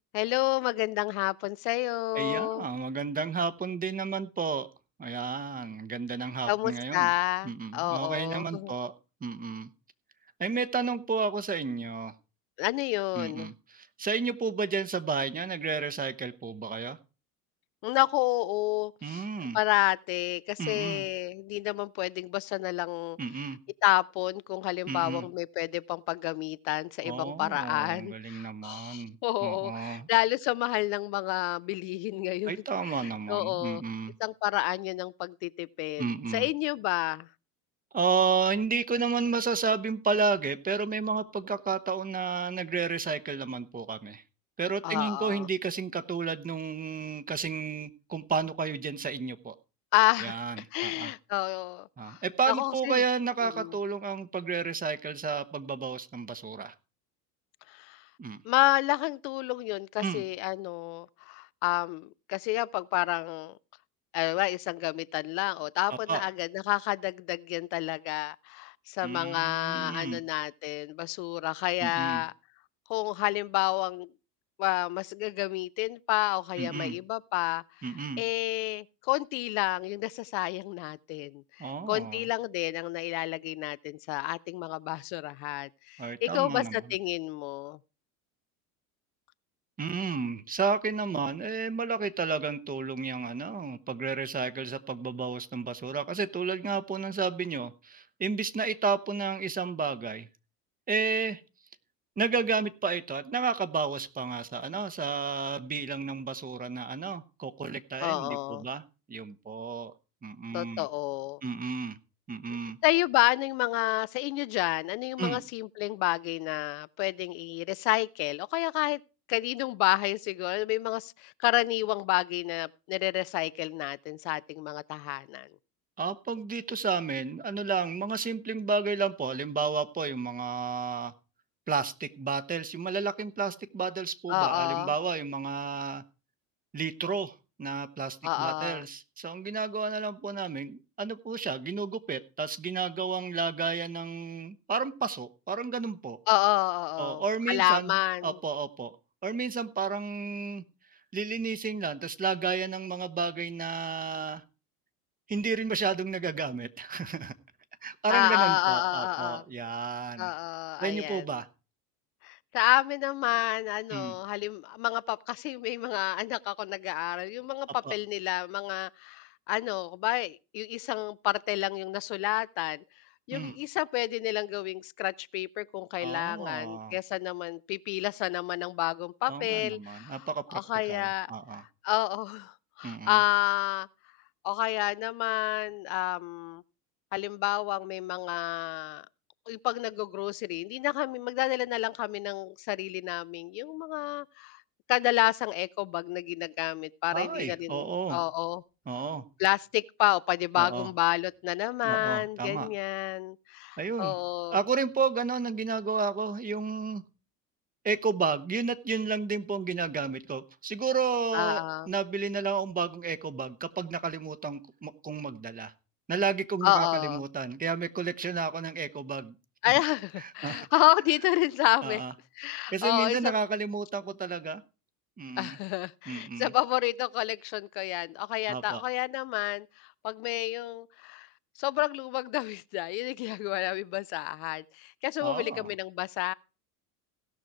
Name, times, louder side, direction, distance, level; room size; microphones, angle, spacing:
voice 1, 0.1-2.7 6.5-8.7 12.6-13.5 17.8-19.2 19.5-23.2 23.8-32.5 32.9-33.0 33.3-33.8 34.2-36.1 36.3-37.3 44.8-45.5 49.9-50.4 50.7-52.2 52.5-53.0 53.5-53.7 57.7-58.0 58.4-63.5 64.1-72.3 72.9-74.1 74.6-77.6 78.2-87.8 108.0-108.6 110.5-111.4 112.8-119.0 119.3-125.5 134.3-134.9 138.2-138.8 146.3-148.4 158.1-159.4 160.2-161.2 162.2-172.8 173.3-180.3 180.5-181.3 181.8-183.9 184.4-186.6 187.1-189.1 189.5-194.6 194.9-198.6 199.4-204.6 211.3-211.9 216.6-217.2 219.6-222.0 222.4-223.3 225.4-231.3 231.6-236.3, left 23 dB, 55° left, 0.6 m, -29 dB
voice 2, 2.1-4.7 5.0-7.1 7.4-8.9 9.2-9.7 10.4-12.1 13.2-17.0 19.0-19.6 20.6-21.1 23.2-23.6 24.9-25.2 27.0-30.1 32.4-34.1 36.0-36.5 37.9-44.2 44.6-49.5 50.2-51.1 52.0-56.7 58.2-58.4 60.0-60.2 66.1-66.2 69.0-70.2 71.8-72.2 76.6-77.0 77.8-78.2 81.6-82.3 86.0-86.8 89.8-100.3 100.9-101.4 102.2-108.8 109.1-109.9 110.2-110.8 111.4-112.0 112.3-112.8 115.2-115.4 126.0-131.1 131.7-136.0 136.7-146.2 147.0-149.0 149.2-150.6 151.1-154.4 155.3-157.3 157.8-160.3 160.8-161.5 163.9-164.1 167.8-167.9 173.3-173.5 176.0-177.0 179.3-180.6 180.8-181.6 182.8-183.2 197.1-198.2 198.9-199.2 200.6-200.9 201.8-202.7 203.8-204.2 204.5-207.0 207.8-215.7 216.1-219.3 220.2-220.7 221.8-222.1 222.7-224.6 225.2-225.6 226.1-226.5 228.5-228.8 235.2-235.7, right 5 dB, 20° right, 0.8 m, -32 dB
17.0 x 6.1 x 4.5 m
hypercardioid pair, 85°, 46 cm